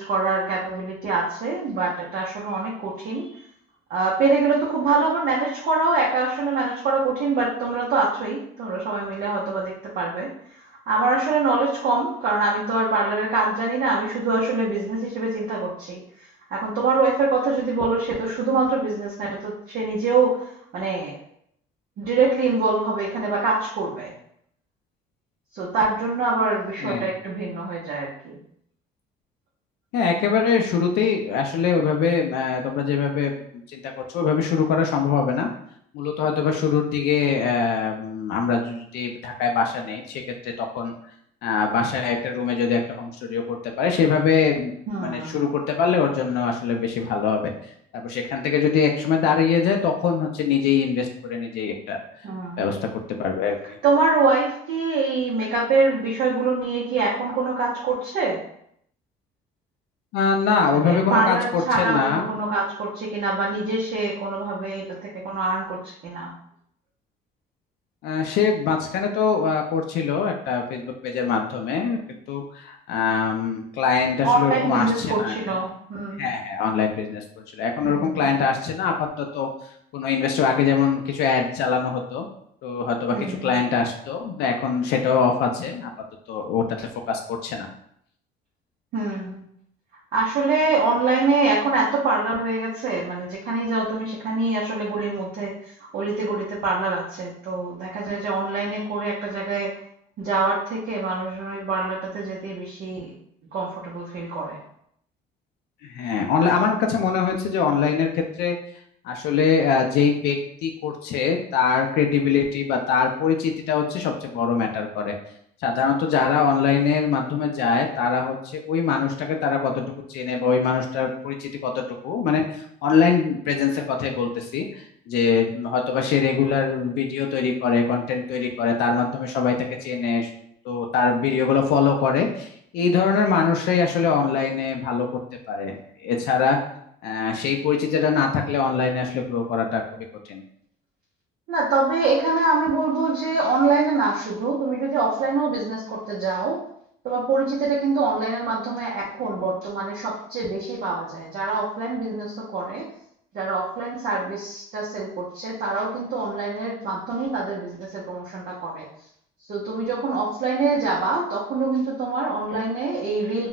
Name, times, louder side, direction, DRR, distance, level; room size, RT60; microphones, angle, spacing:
voice 1, 0.0-3.4 3.9-10.3 10.9-16.0 16.5-20.5 20.7-21.2 22.0-24.1 25.5-28.3 44.9-45.4 52.2-52.8 53.8-58.4 60.7-66.3 74.2-76.3 77.8-78.3 83.1-83.6 88.9-89.4 90.1-95.5 95.9-99.7 100.2-103.1 103.5-104.6 141.5-146.6 147.0-152.8 153.3-158.8 159.5-163.5, right 3 dB, 65° right, -5 dB, 0.7 m, -24 dB
voice 2, 29.9-33.4 33.7-35.5 35.9-40.9 41.4-44.7 45.0-47.5 47.9-52.0 52.6-53.8 60.1-62.3 68.0-75.3 76.2-77.2 77.5-79.5 79.9-82.3 82.6-85.9 86.3-87.7 105.8-108.6 109.0-115.1 115.6-130.3 130.7-132.5 132.7-135.1 135.5-135.8 136.0-136.6 137.0-139.8 140.3-140.4, left 6 dB, 75° left, 3 dB, 0.4 m, -23 dB
2.4 x 2.1 x 3.8 m, 0.69 s
cardioid pair, 110°, 17 cm